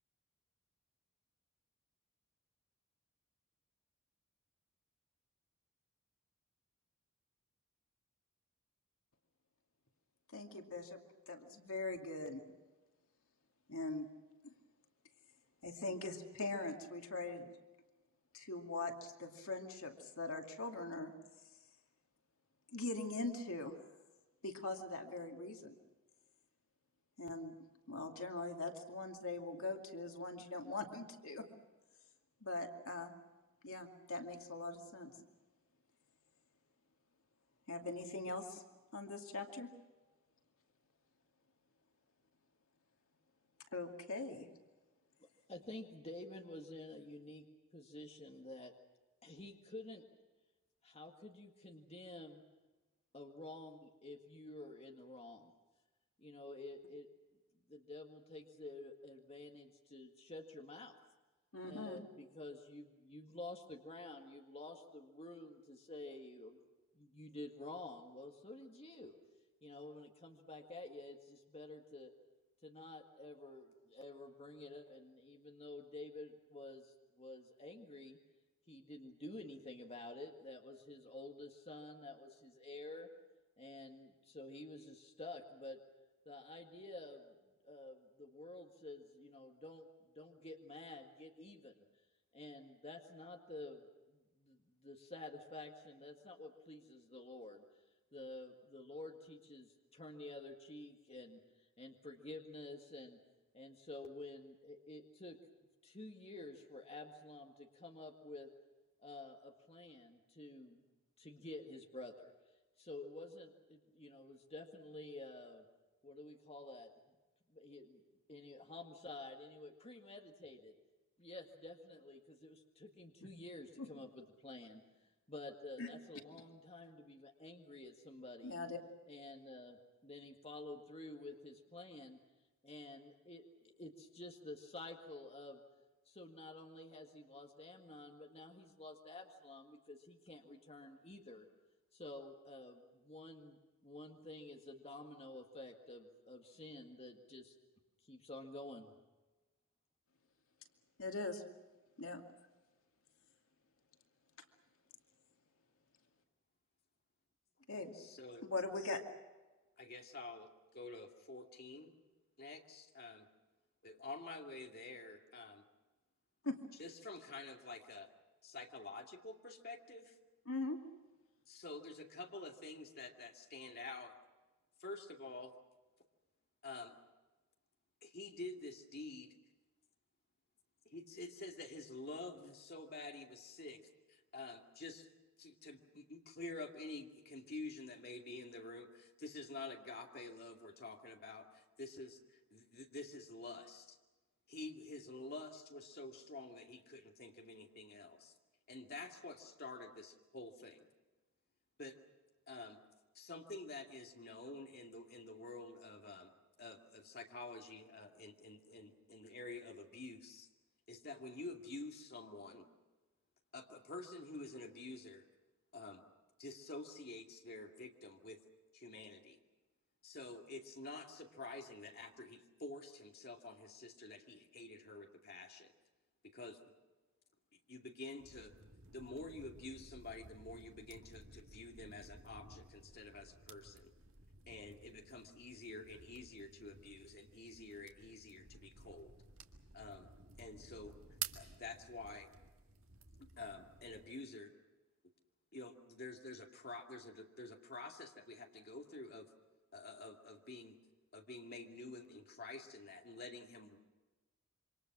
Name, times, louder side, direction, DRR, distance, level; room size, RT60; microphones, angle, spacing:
voice 1, 10.3-11.0 11.3-12.4 13.7-14.1 14.4-14.5 15.6-17.5 18.3-21.1 22.7-23.7 24.4-25.7 27.2-27.5 27.9-31.4 32.4-33.1 33.6-35.1 37.7-38.6 38.9-39.7 43.7-44.5 61.5-62.0 123.8-123.9 125.8-125.9 128.4-128.8 151.0-151.4 152.0-152.2 157.7-157.9 158.5-159.0 166.4-166.6 170.5-170.8, left 3 dB, 80° left, 4 dB, 2.5 m, -42 dB
voice 2, 45.2-47.4 47.7-48.7 49.2-50.0 50.8-52.4 53.1-55.5 56.2-57.1 57.7-60.9 61.7-66.6 66.9-69.1 69.6-72.1 72.6-78.2 78.7-83.1 83.6-85.8 86.3-87.3 87.6-89.9 90.2-91.7 92.3-97.6 98.1-103.2 103.5-105.4 105.8-108.5 109.0-110.8 111.2-112.3 112.8-115.7 116.0-116.9 117.5-118.0 118.3-120.7 121.2-128.6 129.1-132.2 132.6-135.6 136.1-141.5 141.9-147.5 148.1-148.9, left 2 dB, 30° left, 2 dB, 1.9 m, -51 dB
voice 3, 157.9-158.5 159.8-161.9 162.4-163.3 163.8-165.6 166.8-168.1 168.4-170.1 171.5-174.1 174.8-175.5 176.6-177.0 178.0-179.3 180.9-183.8 184.1-185.1 185.4-194.0 194.5-198.3 198.7-200.9 201.8-202.0 202.5-202.8 203.1-206.3 206.6-210.5 210.9-212.7 213.5-215.3 215.7-216.0 216.4-218.4 218.7-219.4 220.0-225.7 226.3-226.6 227.7-228.5 228.9-233.9 234.5-239.1 239.7-240.1 240.4-240.9 241.3-242.3 243.4-244.5 245.5-249.3 249.7-250.8 251.1-253.8, left 3 dB, 45° left, 2 dB, 2.5 m, -49 dB
sound 1, 228.2-244.1, right 7 dB, 70° right, 2.0 m, -54 dB
27.0 x 25.5 x 6.1 m, 1.2 s
head